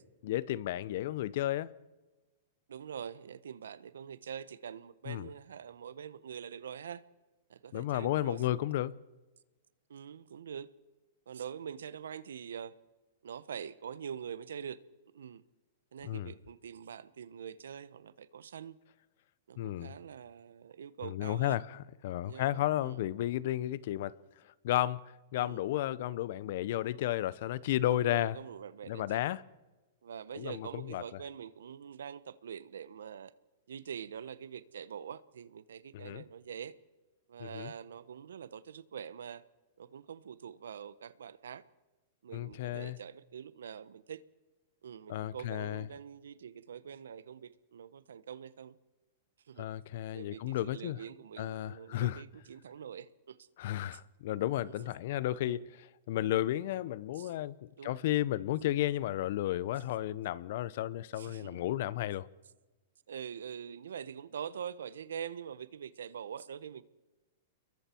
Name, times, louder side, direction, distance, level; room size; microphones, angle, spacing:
voice 1, 0.2-1.7 5.1-5.3 7.7-8.9 16.0-16.3 19.6-19.9 21.0-21.8 22.0-24.1 24.6-28.4 28.9-29.4 30.3-31.0 35.9-36.2 37.4-37.7 42.3-43.0 45.1-45.9 49.6-51.0 51.4-52.2 53.6-62.3, left 14 dB, 60° left, 0.9 m, -33 dB
voice 2, 2.7-7.0 7.5-8.5 9.9-10.7 11.3-12.8 13.2-14.8 15.1-15.4 15.9-18.8 19.5-21.6 22.2-23.0 25.4-25.6 27.8-29.3 30.0-33.3 33.7-36.7 37.3-39.4 39.8-41.6 42.2-44.2 44.8-48.8 49.5-49.7 50.1-54.0 54.6-54.9 55.4-55.5 57.1-57.3 57.8-58.0 61.1-61.6 63.1-66.8, right 8 dB, 85° right, 1.1 m, -45 dB
29.5 x 22.5 x 4.6 m
hypercardioid pair, 135°, 0 cm